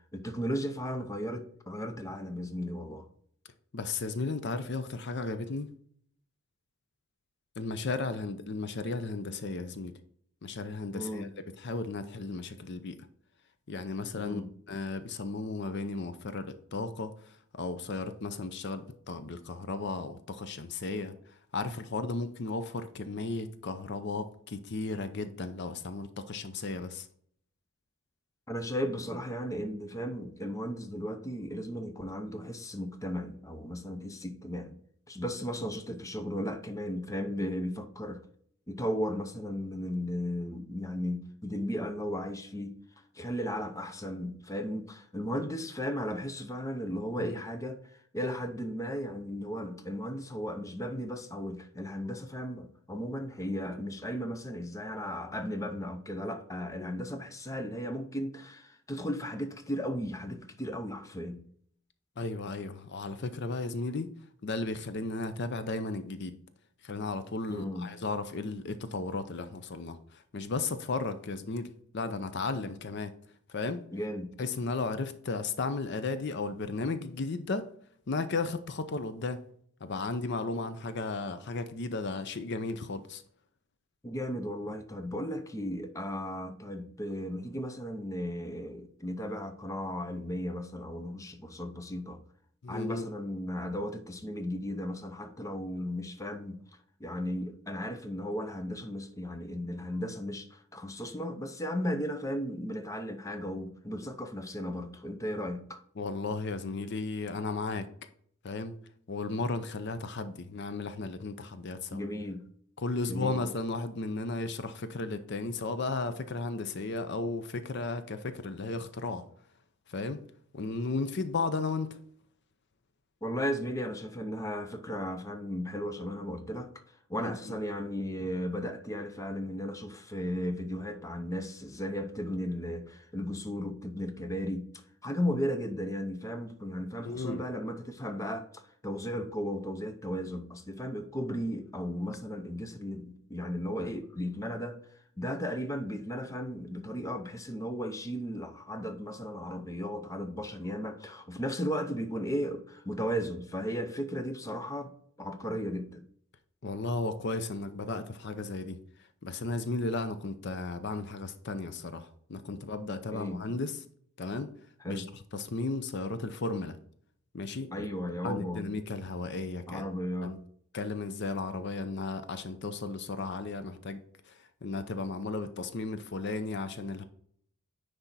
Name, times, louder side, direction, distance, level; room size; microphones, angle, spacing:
voice 1, 0.1-3.1 10.9-11.3 14.2-14.5 28.5-34.8 35.1-38.2 38.7-42.8 43.1-61.4 67.5-67.9 73.9-74.3 84.0-92.2 92.7-96.6 97.0-105.8 111.9-112.4 113.1-113.4 123.2-144.8 145.2-154.9 155.2-156.0 162.5-162.6 163.1-163.4 164.8-165.1 167.7-168.7 169.7-170.4, equal, 15° left, 0.6 m, -35 dB
voice 2, 3.7-5.7 7.6-9.9 10.4-11.3 11.6-13.0 13.7-14.4 14.7-27.1 47.2-47.4 62.2-64.1 64.4-66.4 66.8-73.1 73.5-73.8 74.4-77.7 78.1-79.4 79.8-83.2 92.6-93.1 106.0-107.9 108.4-108.8 109.1-112.0 112.8-119.3 119.9-120.2 120.5-122.0 127.2-127.6 137.0-137.4 156.6-158.8 159.2-163.8 164.2-164.5 164.9-165.1 165.3-166.8 167.3-167.9 168.2-169.9 170.2-170.4 170.7-177.0, left 3 dB, 55° left, 0.6 m, -35 dB
9.7 x 3.5 x 4.1 m
head